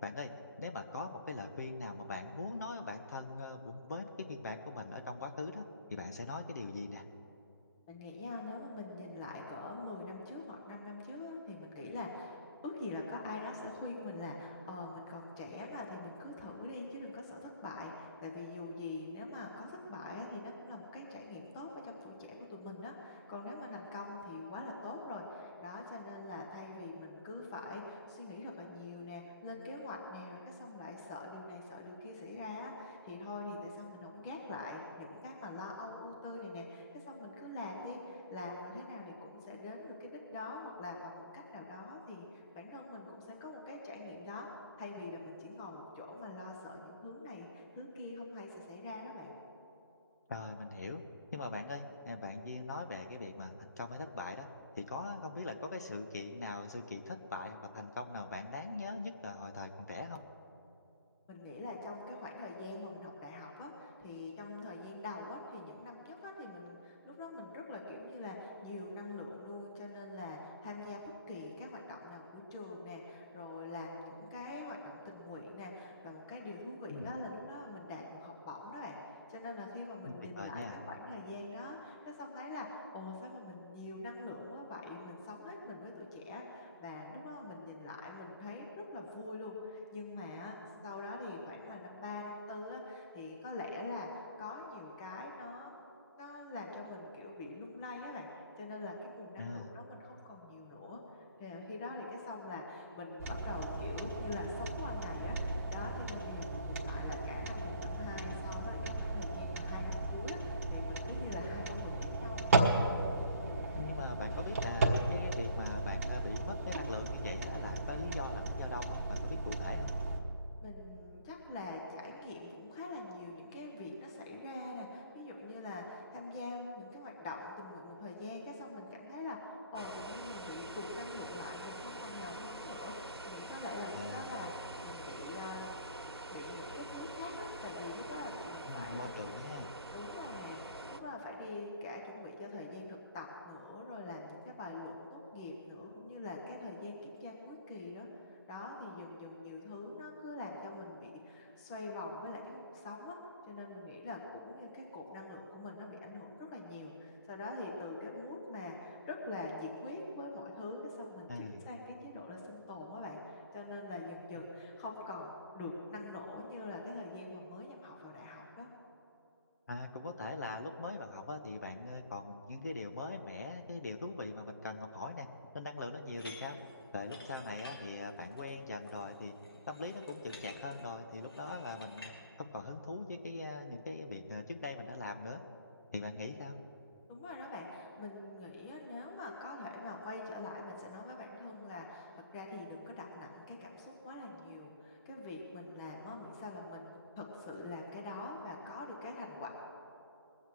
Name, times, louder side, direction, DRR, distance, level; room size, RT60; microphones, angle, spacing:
voice 1, 0.6-5.6 5.9-7.0 50.3-51.0 51.3-54.5 54.8-60.2 76.9-77.1 80.0-80.8 99.4-99.7 113.7-119.9 133.9-134.3 138.7-139.7 161.3-161.6 169.7-175.3 175.5-176.6 176.9-179.3 179.7-182.1 182.4-185.4 185.9-186.6, left 3 dB, 45° left, 5 dB, 1.0 m, -41 dB
voice 2, 7.9-12.4 12.6-44.5 44.8-49.3 61.3-71.0 71.3-90.6 90.8-95.7 96.1-101.0 101.4-112.9 120.6-135.7 136.1-139.0 139.9-153.2 153.5-168.7 187.1-199.6, left 2 dB, 15° left, -1 dB, 1.0 m, -44 dB
sound 1, 103.2-120.2, right 2 dB, 35° right, 1.3 m, -35 dB
sound 2, 129.7-141.0, right 1 dB, 85° right, 1.4 m, -45 dB
sound 3, 176.1-182.1, left 2 dB, 70° left, 2.8 m, -52 dB
22.0 x 7.9 x 4.7 m, 2.8 s
figure-of-eight pair, 160°, 13 cm